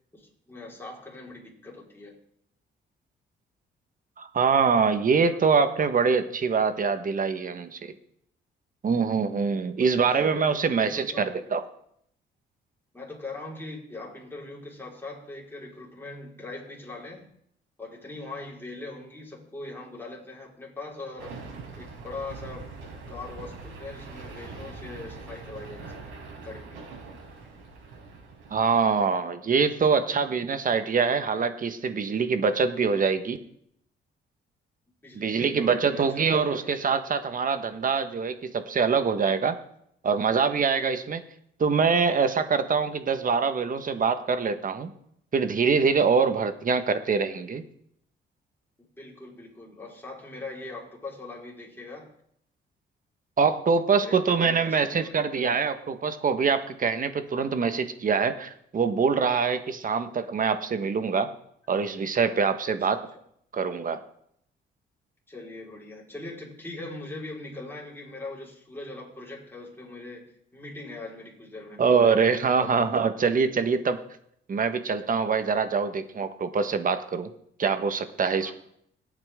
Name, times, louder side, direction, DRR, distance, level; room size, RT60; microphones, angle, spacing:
voice 1, 0.1-2.2 9.8-10.1 10.6-11.3 12.9-17.3 17.8-21.4 21.8-26.8 29.9-30.1 35.0-36.6 49.0-52.1 54.0-55.2 59.9-60.0 62.9-63.0 65.3-71.8 72.6-72.7 78.4-78.5, left 2 dB, 10° left, -3 dB, 4.7 m, -41 dB
voice 2, 4.2-7.9 8.8-11.6 28.5-33.4 35.1-39.6 40.0-41.2 41.6-44.9 45.3-47.6 53.4-61.3 61.7-63.0 63.5-64.0 71.8-74.0 74.5-77.3 77.6-78.5, right 5 dB, 45° right, 9 dB, 1.5 m, -24 dB
sound 1, 21.2-28.7, right 4 dB, 85° right, 4.8 m, -43 dB
26.5 x 9.0 x 3.8 m, 0.70 s
cardioid pair, 90°, 20 cm